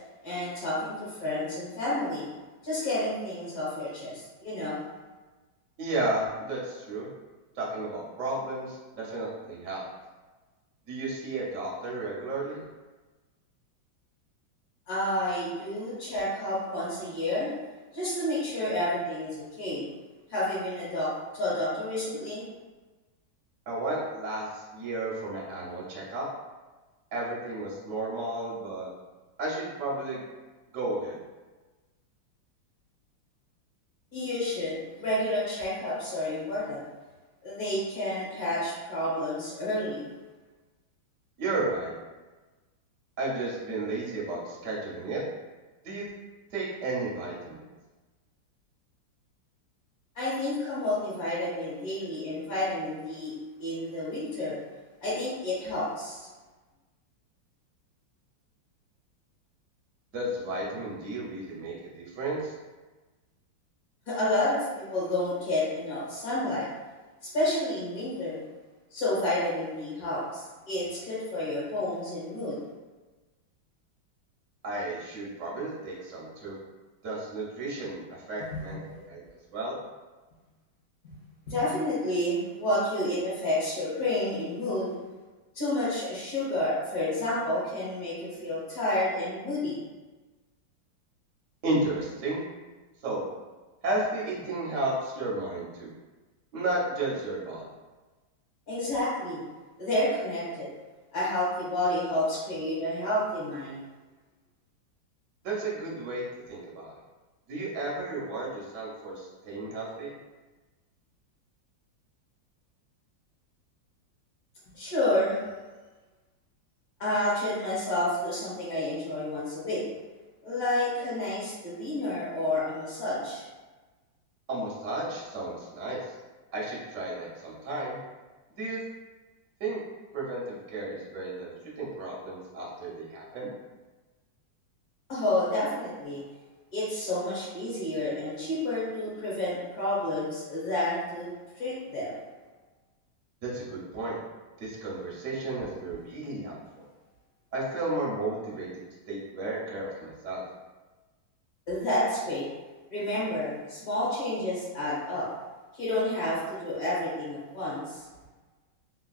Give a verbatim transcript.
and talking to friends and family, just getting things off your chest, you know. Yeah, that's true. Talking about problems definitely helps. Do you see a doctor regularly? I do check up once a year just to make sure everything is okay. Have you been a doc- to a doctor recently? I went last year for my annual checkup. Everything was normal, but I should probably go again. You should. Regular checkups are important. They can catch problems early. You're right. I've just been lazy about scheduling it. Do you take any vitamins? I think a multivitamin daily and vitamin D in the winter. I think it helps. Does vitamin D really make a difference? A lot of people don't get enough sunlight, especially in winter. So vitamin D helps. It's good for your bones and mood. I should probably take some too. Does nutrition affect mental health as well? Definitely, what you eat affects your brain and mood. Too much sugar, for example, can make you feel tired and moody. Interesting. So, healthy eating helps your mind too, not just your body. Exactly, they're connected. A healthy body helps create a healthy mind. That's a good way to think about it. Do you ever reward yourself for staying healthy? Sure, I'll treat myself to something I enjoy once a week, like a nice dinner or a massage. A massage sounds nice. I should try that sometime. Do you think preventive care is better than treating problems after they happen? Oh, definitely. It's so much easier and cheaper to prevent problems than to treat them. That's a good point. This conversation has been really helpful. I feel more motivated to take better care of myself. That's great. Remember, small changes add up. You don't have to do everything at once.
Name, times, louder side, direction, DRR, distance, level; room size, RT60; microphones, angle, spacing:
voice 1, 0.2-2.3 2.6-4.8 14.9-17.5 17.9-19.9 20.3-22.5 34.1-36.8 37.4-40.1 50.1-54.6 55.0-56.3 64.0-66.7 67.2-68.4 68.9-72.6 78.5-78.6 81.5-84.9 85.5-89.8 98.7-99.4 99.8-100.7 101.1-103.9 114.7-115.4 117.0-119.9 120.4-123.4 135.1-136.2 136.7-141.3 141.6-142.2 151.7-152.5 152.9-155.3 155.7-158.0, left 1 dB, 50° left, -8 dB, 1.4 m, -30 dB
voice 2, 5.8-7.1 7.5-9.8 10.9-12.6 23.7-26.3 27.1-28.9 29.4-30.2 30.7-31.2 41.4-41.9 43.2-45.2 45.8-46.1 46.5-47.7 60.1-62.5 74.6-76.6 77.0-79.2 79.5-79.8 91.6-92.4 93.0-93.3 93.8-95.9 96.5-97.7 105.4-106.9 107.5-110.1 124.5-126.1 126.5-128.0 128.6-128.8 129.6-129.8 130.1-133.5 143.4-144.2 144.6-146.9 147.5-150.4, right 2 dB, 65° right, -5 dB, 0.7 m, -33 dB
3.3 x 2.5 x 2.3 m, 1.2 s
omnidirectional pair, 2.1 m